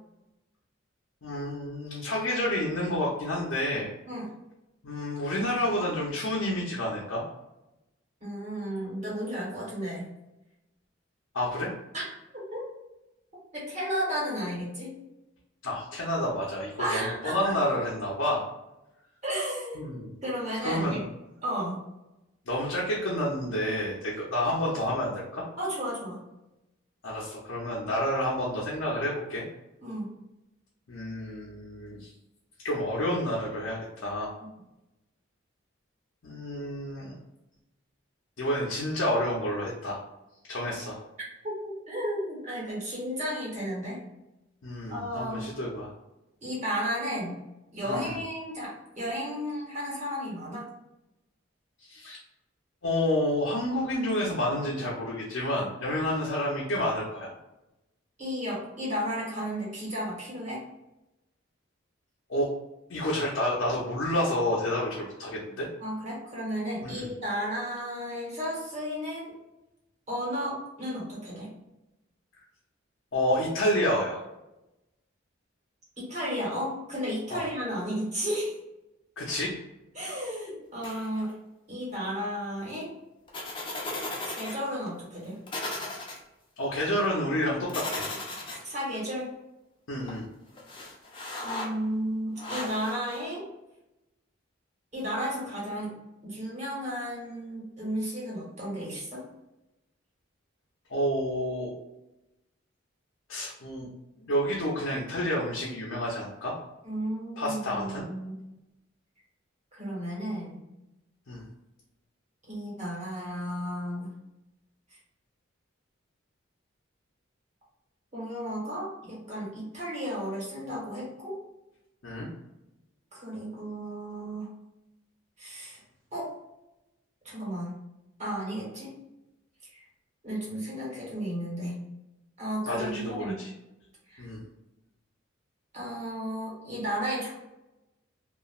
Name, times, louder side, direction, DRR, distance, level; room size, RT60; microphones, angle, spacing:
voice 1, 1.2-3.9 4.8-7.2 11.3-11.7 15.6-18.4 19.7-20.1 20.6-21.0 22.5-25.4 27.0-29.4 30.9-32.1 32.6-34.3 36.2-37.2 38.4-40.0 40.5-41.0 44.6-45.9 47.8-48.2 51.8-52.2 52.8-57.3 62.3-62.5 62.9-65.7 66.8-67.1 73.1-74.2 77.3-77.4 79.2-79.6 86.6-88.1 89.9-90.3 100.9-101.7 103.3-103.9 104.2-106.5 107.4-108.0 111.3-111.4 122.0-122.3 132.6-133.5 134.2-134.4, left 1 dB, 75° left, -4 dB, 0.6 m, -29 dB
voice 2, 8.2-10.1 11.9-12.0 12.5-12.6 13.5-14.9 16.8-17.5 19.2-19.9 20.2-21.0 21.4-21.8 25.6-26.2 29.8-30.1 41.6-44.0 44.9-45.4 46.4-47.4 47.7-50.7 58.2-60.6 65.8-69.3 70.1-71.5 76.0-78.5 79.9-81.4 81.7-82.9 84.2-85.4 88.6-89.3 91.4-93.4 94.9-95.9 96.2-99.2 106.8-108.4 109.7-110.6 112.5-114.1 118.1-121.3 123.1-124.5 125.4-125.8 126.1-126.3 127.2-127.8 128.2-128.9 129.7-129.8 130.2-131.8 132.4-133.4 134.1-134.3 135.7-137.3, equal, 35° right, -6 dB, 1.3 m, -33 dB
sound 1, 80.8-81.3 83.3-84.6 84.9-85.0 85.5-86.2 87.7-88.6 90.1-90.2 90.6-91.7 92.4-93.2, left 2 dB, 25° left, 0.5 m, -35 dB
3.0 x 2.4 x 2.3 m, 0.94 s
head